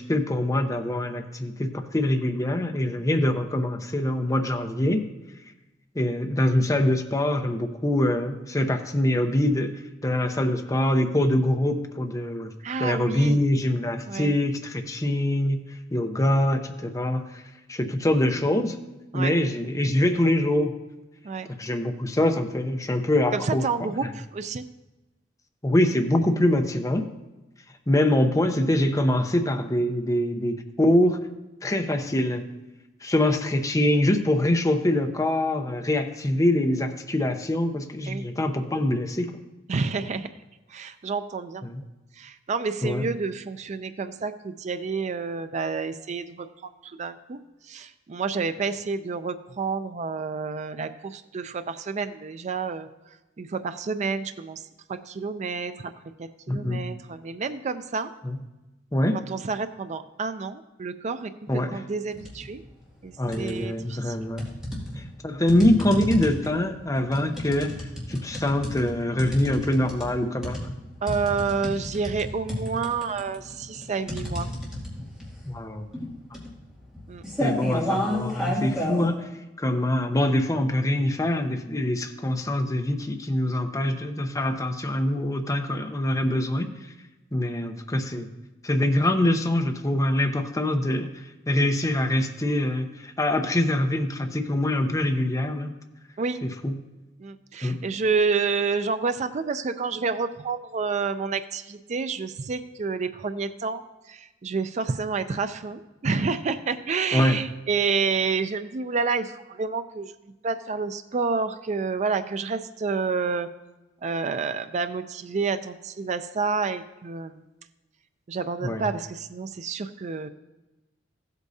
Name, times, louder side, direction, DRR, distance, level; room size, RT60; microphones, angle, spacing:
voice 1, 0.0-5.1 5.9-9.8 10.0-12.5 12.8-17.4 17.7-18.8 19.1-20.7 21.6-23.7 24.0-24.1 25.6-27.0 27.9-31.2 31.6-32.4 33.0-39.4 41.6-41.8 42.8-43.1 56.5-56.8 58.2-58.4 58.9-59.2 61.5-61.8 63.2-64.5 65.0-70.7 75.5-75.9 77.4-79.3 79.6-86.7 87.3-88.3 88.6-95.7 96.4-96.8 97.6-97.9 107.1-107.4 118.6-118.8, left 1 dB, 20° left, 5 dB, 0.7 m, -24 dB
voice 2, 12.6-13.4 14.1-14.3 19.1-19.3 21.2-21.5 23.3-24.6 38.1-38.2 39.7-40.3 40.7-41.6 42.2-47.4 47.7-52.9 53.4-54.6 54.9-55.9 56.2-58.1 59.3-62.6 63.0-64.3 71.0-74.5 77.1-77.2 96.2-96.4 97.2-110.1 110.4-113.5 114.0-117.4 118.3-120.3, right 4 dB, 40° right, 10 dB, 0.4 m, -29 dB
sound 1, 62.1-62.5 62.9-63.8 64.4-79.1, left 1 dB, 5° right, 2.2 m, -32 dB
15.5 x 8.1 x 2.7 m, 1.0 s
head